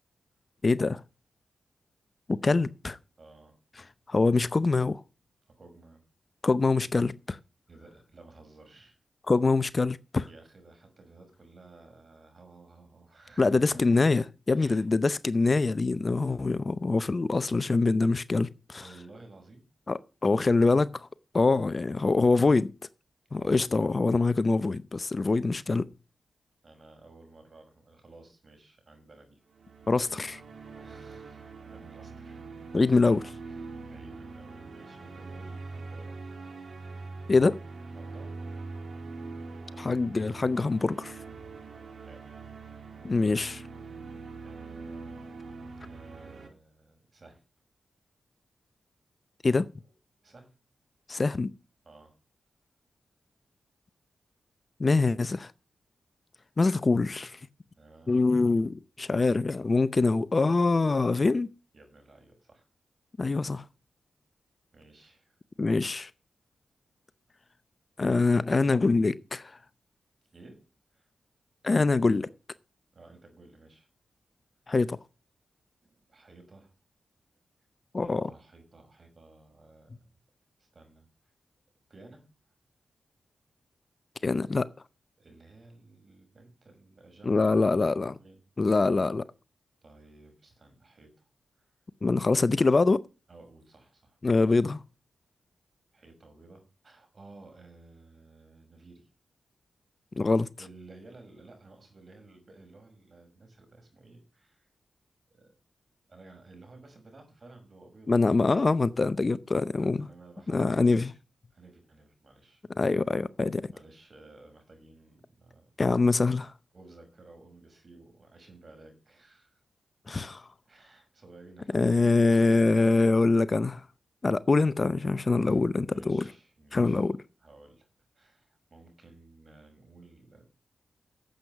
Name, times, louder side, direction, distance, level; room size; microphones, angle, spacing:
voice 1, 0.6-1.0 2.3-3.0 4.1-5.0 6.4-7.4 9.3-10.3 13.4-18.8 19.9-21.1 21.3-22.7 23.3-25.9 29.9-30.4 32.7-33.3 37.3-37.6 39.8-41.2 43.0-43.6 49.4-49.7 51.1-51.5 54.8-55.5 56.6-57.4 58.1-61.5 63.2-63.6 65.6-66.1 68.0-69.5 71.6-72.3 74.7-75.0 77.9-78.3 84.2-84.7 87.3-88.1 88.6-89.2 92.0-93.0 94.2-94.8 100.2-100.5 108.1-110.1 110.5-111.1 112.8-113.7 115.8-116.5 120.1-120.4 121.7-123.8 124.2-126.3 126.7-127.2, left 3 dB, 45° left, 0.7 m, -24 dB
voice 2, 3.2-3.5 5.5-6.1 7.7-9.0 10.2-14.0 14.5-14.8 18.8-19.7 23.3-23.7 26.6-29.4 30.8-32.4 33.4-36.7 37.9-38.4 41.5-41.7 42.0-42.2 44.4-47.4 49.8-49.9 50.2-50.6 51.8-52.2 57.8-58.2 61.7-62.7 64.7-65.4 70.3-70.6 70.9-71.1 72.9-73.9 75.8-76.7 77.9-80.1 80.6-81.1 81.9-82.3 85.2-88.4 89.8-91.3 91.6-91.7 93.3-94.6 95.9-99.1 100.6-104.7 105.3-105.5 106.1-108.2 110.0-111.2 111.5-112.6 113.7-115.7 116.7-119.6 120.6-122.5 125.4-127.1 127.4-127.9 128.1-130.4, right 2 dB, 50° right, 6.1 m, -54 dB
sound 1, 29.5-46.5, right 3 dB, 70° right, 2.8 m, -43 dB
10.5 x 8.0 x 7.2 m
cardioid pair, 50°, 0 cm